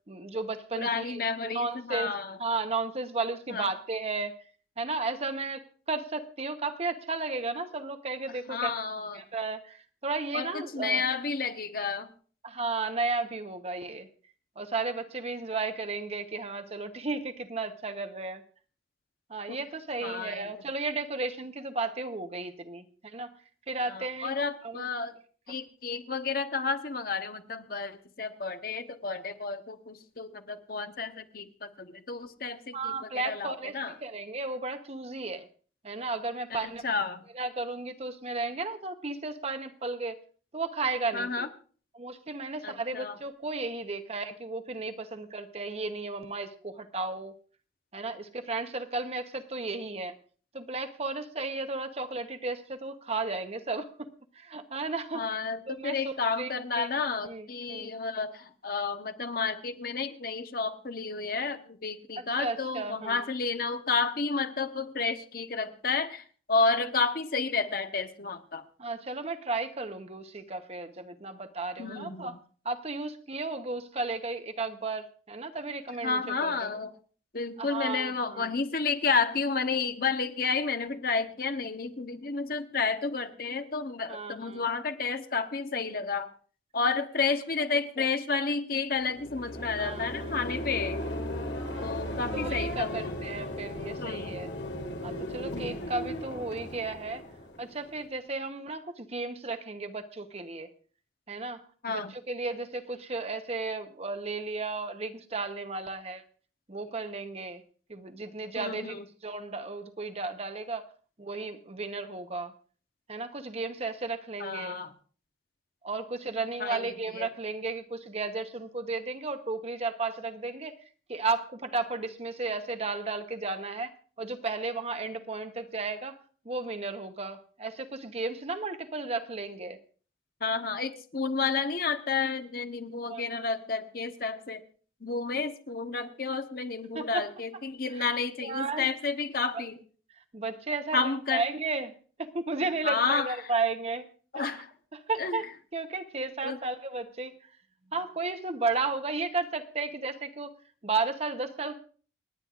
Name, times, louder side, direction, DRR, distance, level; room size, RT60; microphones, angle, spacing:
voice 1, 0.1-2.1 2.4-4.4 4.8-8.7 9.1-11.0 12.4-14.1 14.6-18.4 19.3-23.4 23.7-24.3 24.6-24.9 32.7-35.5 35.8-36.9 37.3-40.2 40.5-41.5 41.9-47.4 47.9-50.2 50.5-55.2 55.7-56.0 56.4-56.9 57.2-57.9 62.2-63.2 68.8-72.3 72.6-76.8 77.6-78.5 84.1-84.6 88.0-88.1 89.6-90.3 91.6-91.9 92.3-94.5 95.0-97.3 97.6-100.7 101.3-106.2 106.7-107.6 107.9-110.9 111.2-112.5 113.1-114.8 115.8-120.8 121.1-126.2 126.4-129.8 133.1-133.2 136.9-137.2 138.0-138.1 138.4-138.9 140.2-141.0 141.3-144.1 144.3-144.5 144.9-145.5 145.7-147.5 147.9-150.5 150.8-151.8, right 3 dB, 35° right, 8 dB, 0.9 m, -34 dB
voice 2, 0.7-2.4 3.5-3.7 8.5-9.2 10.3-12.1 19.5-19.6 20.0-20.5 23.9-25.1 25.5-33.9 36.6-37.2 41.1-41.5 42.6-43.2 55.1-68.6 71.8-72.4 76.0-76.9 77.3-86.3 86.7-91.0 91.8-93.1 94.0-94.4 95.5-95.9 101.8-102.1 108.6-109.0 114.4-114.9 116.6-117.3 130.4-134.6 135.0-139.8 140.9-141.4 142.8-143.3 144.3-144.7 145.2-145.4 146.4-146.6, left 4 dB, 55° left, 8 dB, 1.1 m, -31 dB
sound 1, 89.0-98.1, left 1 dB, 75° left, 2.0 m, -36 dB
28.5 x 9.7 x 2.5 m, 0.41 s
head